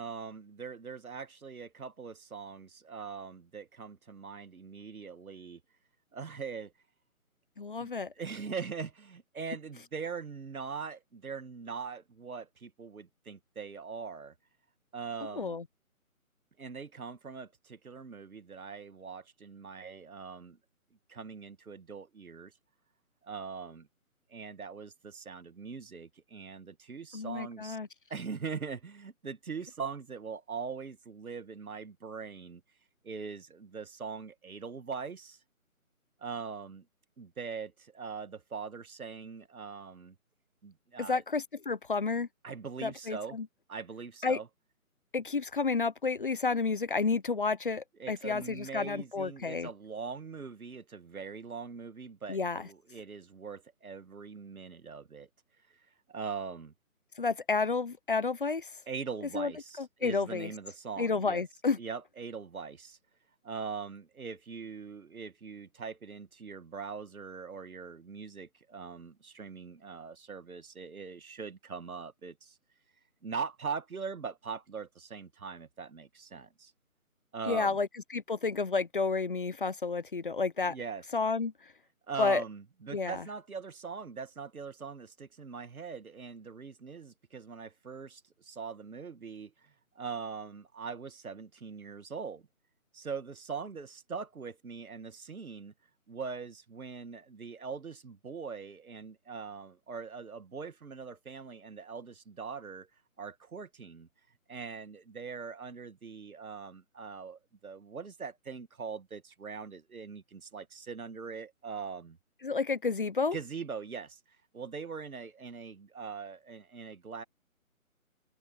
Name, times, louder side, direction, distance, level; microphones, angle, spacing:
voice 1, 0.0-5.6 6.1-6.7 7.8-7.9 8.2-14.3 14.9-15.6 16.6-20.6 21.1-22.5 23.2-23.9 24.3-27.8 28.1-32.6 33.0-35.4 36.2-36.8 37.2-40.1 40.6-41.2 42.4-43.4 43.7-44.5 48.0-55.3 55.7-56.7 58.9-61.4 61.8-63.0 63.4-72.6 73.2-76.7 77.3-77.8 80.7-81.1 82.1-92.4 92.9-95.7 96.1-102.9 103.2-104.1 104.5-112.2 113.3-114.2 114.5-117.2, right 5 dB, 75° right, 1.7 m, -42 dB
voice 2, 7.6-8.1 15.4-15.6 27.1-27.9 41.1-42.3 42.8-43.5 44.2-44.4 45.1-49.7 52.3-52.7 57.2-58.7 59.3-59.5 59.8-60.5 61.0-61.8 77.5-77.9 78.1-80.8 81.1-81.5 82.2-82.4 82.9-83.2 112.4-113.4, left 4 dB, 35° left, 0.9 m, -31 dB
figure-of-eight pair, 165°, 43 cm